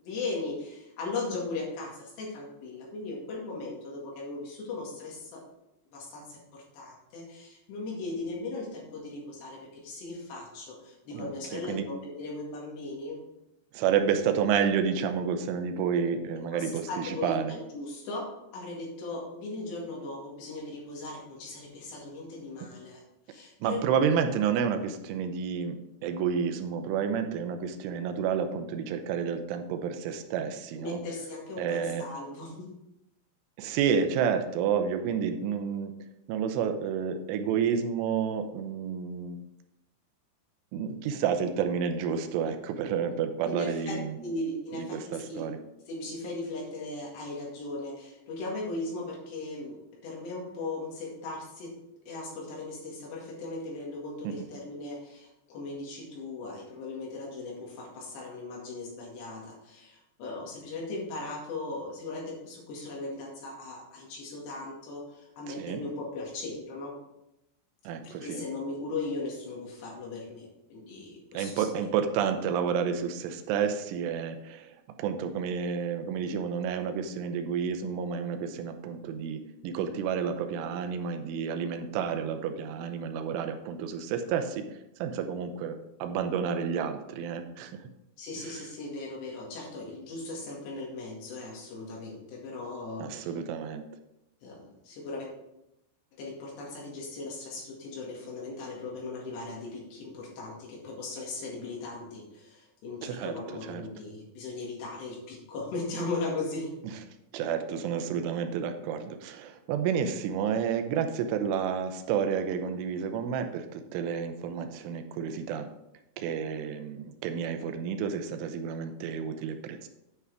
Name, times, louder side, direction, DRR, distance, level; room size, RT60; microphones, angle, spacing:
voice 1, 0.0-5.4 5.9-13.2 16.5-23.0 23.3-23.8 30.8-32.7 43.4-45.5 45.9-51.7 52.1-67.0 68.0-71.6 88.2-93.3 94.4-95.3 96.2-106.7, left 2 dB, 65° left, -3 dB, 3.9 m, -38 dB
voice 2, 11.1-11.8 13.7-17.6 23.6-31.0 31.6-32.0 33.6-35.9 36.3-39.4 40.7-44.2 44.9-45.6 54.2-54.5 65.5-65.8 67.9-68.4 71.3-74.7 75.0-84.7 85.0-87.8 93.0-93.8 103.0-103.3 103.7-103.8 107.3-115.7 116.2-119.9, right 7 dB, 85° right, 7 dB, 3.0 m, -30 dB
9.5 x 5.8 x 4.8 m, 0.88 s
omnidirectional pair, 6.0 m